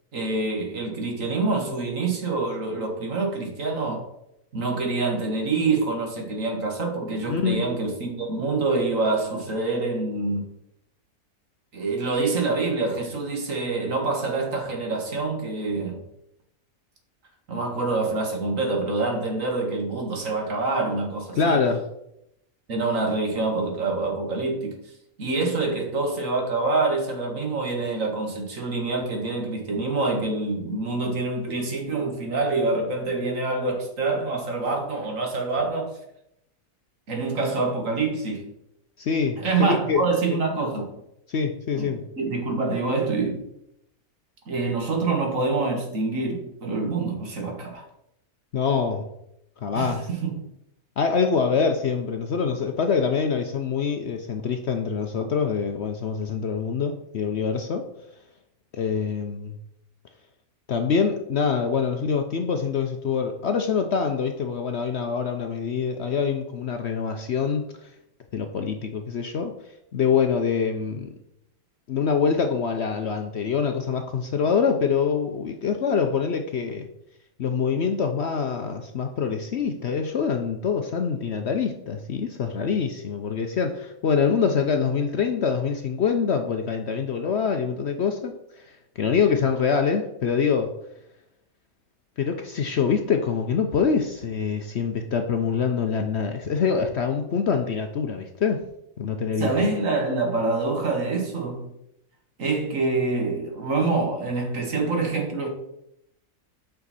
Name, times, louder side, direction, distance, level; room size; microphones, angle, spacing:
voice 1, 0.1-4.0 4.5-10.5 11.7-16.0 17.5-21.6 22.7-24.8 25.2-35.9 37.1-38.5 39.4-41.0 41.8-43.4 44.5-47.8 49.7-50.4 99.4-101.7 102.4-105.5, right 3 dB, 60° right, 1.9 m, -26 dB
voice 2, 7.3-7.7 21.4-21.9 39.0-40.0 41.3-42.1 48.5-49.1 49.6-50.1 51.0-57.8 58.7-59.6 60.7-67.8 68.3-69.5 69.9-71.1 71.9-76.9 77.4-88.3 89.0-90.7 92.2-98.6 99.0-99.5, left 6 dB, 55° left, 0.8 m, -25 dB
9.1 x 5.6 x 4.2 m
omnidirectional pair, 1.6 m